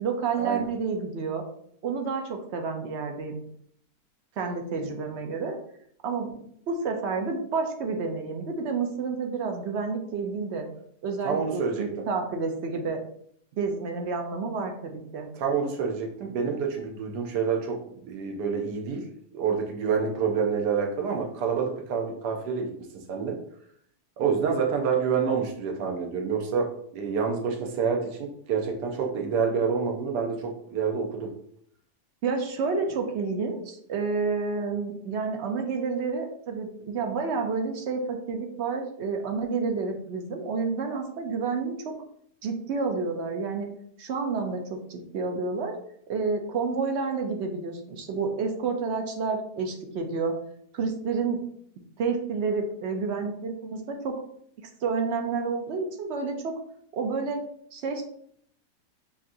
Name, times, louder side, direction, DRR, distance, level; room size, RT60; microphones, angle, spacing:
voice 1, 0.0-1.4 1.8-3.4 4.4-5.6 6.0-10.7 11.0-13.0 13.6-15.3 32.2-41.9 42.4-43.7 44.0-45.7 46.1-50.3 50.7-51.4 52.0-54.2 54.6-56.5 56.9-57.4 57.7-58.0, right 4 dB, 65° right, 4 dB, 0.7 m, -29 dB
voice 2, 11.2-12.1 15.4-17.8 18.1-19.1 19.3-23.4 24.2-31.3, right 6 dB, 85° right, 1 dB, 1.3 m, -28 dB
6.0 x 2.8 x 2.6 m, 0.67 s
omnidirectional pair, 1.7 m